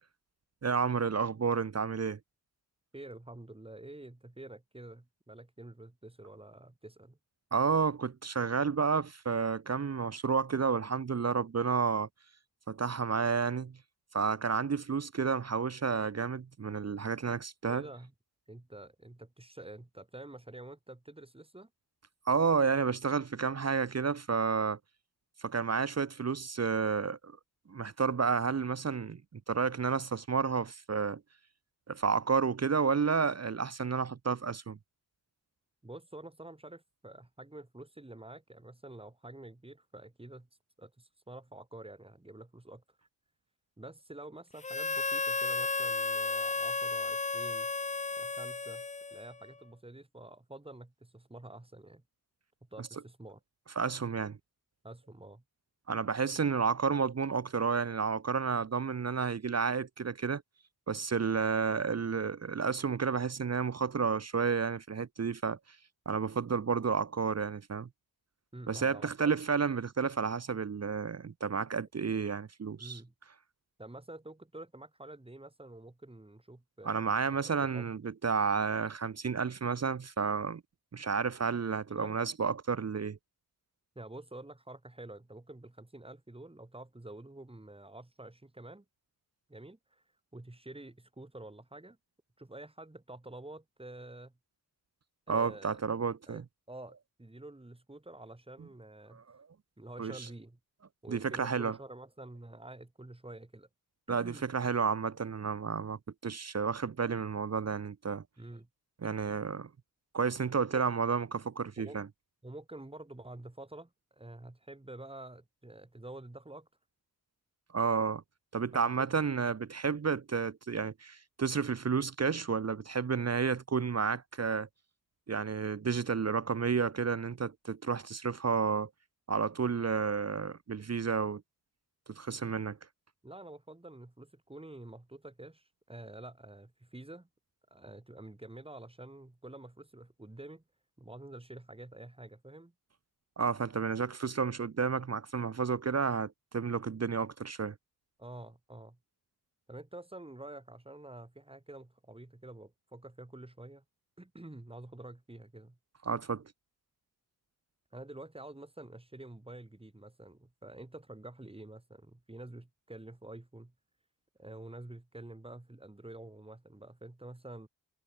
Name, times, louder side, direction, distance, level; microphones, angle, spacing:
voice 1, 0.6-2.2 7.5-12.1 12.7-13.8 14.1-17.8 22.3-24.8 25.4-27.3 27.7-31.2 31.9-34.8 53.8-54.4 55.9-60.4 60.9-65.6 66.1-67.9 68.7-73.0 76.8-80.6 80.9-83.2 95.3-96.4 99.1-99.4 100.0-100.3 101.1-101.8 104.1-108.2 109.0-109.7 110.1-112.1 117.7-118.2 118.5-124.7 125.3-128.9 129.3-131.4 132.1-132.8 143.4-147.7 156.1-156.4, right 5 dB, 40° right, 0.6 m, -31 dB
voice 2, 2.9-7.2 17.7-18.1 18.5-21.7 35.8-40.5 40.8-43.1 43.8-47.7 48.2-48.9 49.1-52.0 52.7-53.4 54.8-55.4 68.5-69.3 72.8-73.1 73.8-77.9 81.9-82.2 83.9-88.8 89.5-90.0 90.3-92.0 92.4-94.3 95.3-95.8 96.3-99.2 99.8-100.6 101.0-103.7 104.1-104.5 108.4-108.7 110.7-110.8 111.8-112.0 112.4-116.7 118.7-119.1 133.2-137.3 137.7-140.6 141.0-142.7 148.2-149.0 149.7-153.8 154.2-155.8 157.9-163.7 164.4-167.7, right 2 dB, 15° right, 1.6 m, -48 dB
Harmonica, 44.6-49.5, left 4 dB, 20° left, 0.4 m, -33 dB
wide cardioid pair, 90°, 39 cm